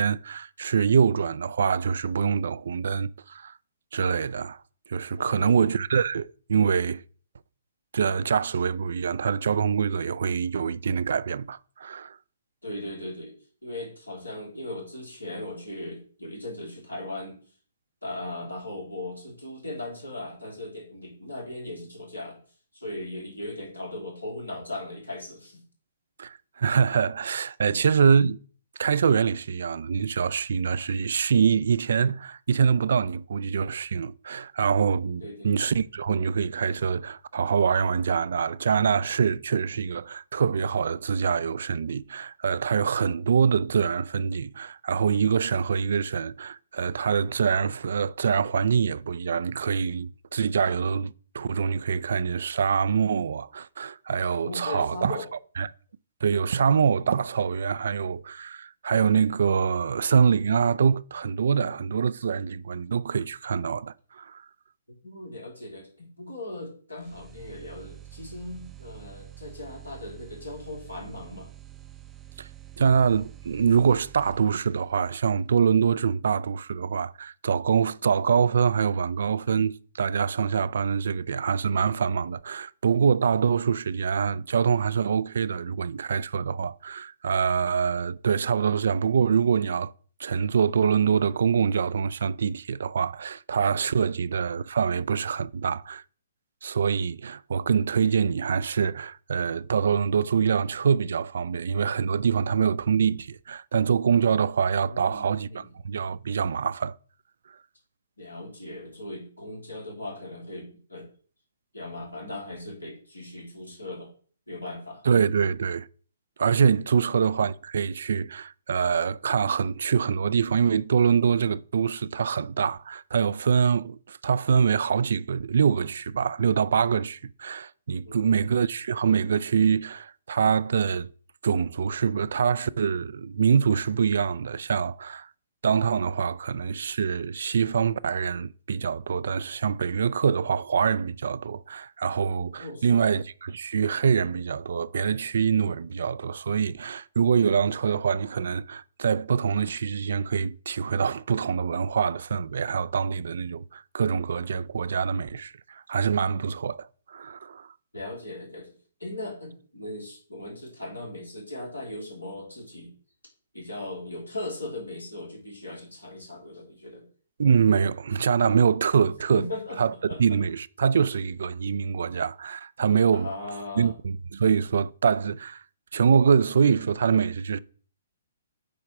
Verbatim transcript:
是右转的话，就是不用等红灯之类的。就是可能我觉得，因为这驾驶位不一样，它的交通规则也会有一定的改变吧。对对对对，因为好像因为我之前我去有一阵子去台湾，呃，然后我是租电单车啊，但是电你那边也是左驾，所以也有一点搞得我头昏脑胀的，一开始。哎，其实开车原理是一样的，你只要适应一段时间，适应一一天，一天都不到，你估计就适应了。然后对对对。你适应之后，你就可以开车好好玩一玩加拿大了。加拿大是确实是一个特别好的自驾游胜地，呃，它有很多的自然风景，然后一个省和一个省，呃，它的自然呃自然环境也不一样。你可以自己驾游的途中，你可以看见沙漠啊，还有哦，还有草，大草沙漠。原。对，有沙漠、大草原，还有还有那个森林啊，都很多的很多的自然景观，你都可以去看到的。不了解了解，诶不过刚好跟你聊，其实呃，在加拿大的那个交通繁忙嘛。加拿大嗯如果是大都市的话，像多伦多这种大都市的话，早高早高峰还有晚高峰，大家上下班的这个点还是蛮繁忙的。不过大多数时间啊交通还是 OK 的，如果你开车的话，呃，对，差不多是这样。不过如果你要乘坐多伦多的公共交通，像地铁的话，它涉及的范围不是很大，所以我更推荐你还是呃到多伦多租一辆车比较方便，因为很多地方它没有通地铁，但坐公交的话要倒好几班嗯，公交，比较麻烦。了解。作为公交的话，可能会呃比较麻烦，但还是得继续租车了，没有办法。对对对，而且你租车的话，你可以去呃看很去很多地方，因为多伦多这个都市它很大，它有分它分为好几个六个区吧，六到八个区，你各每个区和每个区它的种族是不它是民族是不一样的，像 downtown 的话，可能是西方白人比较多，但是像北约克的话，华人比较多。然后哦，是吗？另外几个区黑人比较多，别的区印度人比较多，所以如果有辆车的话，你可能在不同的区之间可以体会到不同的文化的氛围，还有当地的那种各种各界国家的美食，还是蛮不错的。了解了解。诶，那呃那我们是谈到美食，加拿大有什么自己比较有特色的美食，我就必须要去尝一尝的了，你觉得？嗯，没有，加拿大没有特特它本地的美食，它就是一个移民国家，它没有，嗯，啊，所以说大致全国各地，所以说它的美食就是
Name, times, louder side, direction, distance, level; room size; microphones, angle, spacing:
voice 1, 0.0-3.5 3.9-4.6 4.9-7.0 7.9-12.2 26.2-28.4 28.8-55.2 55.6-55.7 56.2-64.4 72.4-72.5 72.8-89.9 90.2-96.0 96.6-107.0 115.0-115.9 116.4-131.1 131.4-135.3 135.6-157.7 167.4-169.5 169.8-169.9 170.2-173.3 173.8-175.6 175.9-177.6, right 6 dB, 60° right, 0.3 m, -24 dB
voice 2, 5.2-5.7 12.6-17.4 18.0-22.4 22.7-25.6 27.6-27.8 35.2-35.6 54.4-55.3 65.0-71.5 104.9-105.6 108.2-111.1 111.7-114.1 114.5-115.0 116.9-117.1 128.0-128.6 142.6-143.1 157.9-158.7 159.0-162.9 163.5-167.0 169.3-169.8 170.1-170.4 173.1-173.9, left 1 dB, 85° left, 3.4 m, -38 dB
sound 1, 67.0-75.0, right 12 dB, 15° right, 0.6 m, -47 dB
8.5 x 3.5 x 5.8 m
figure-of-eight pair, 125°, 0 cm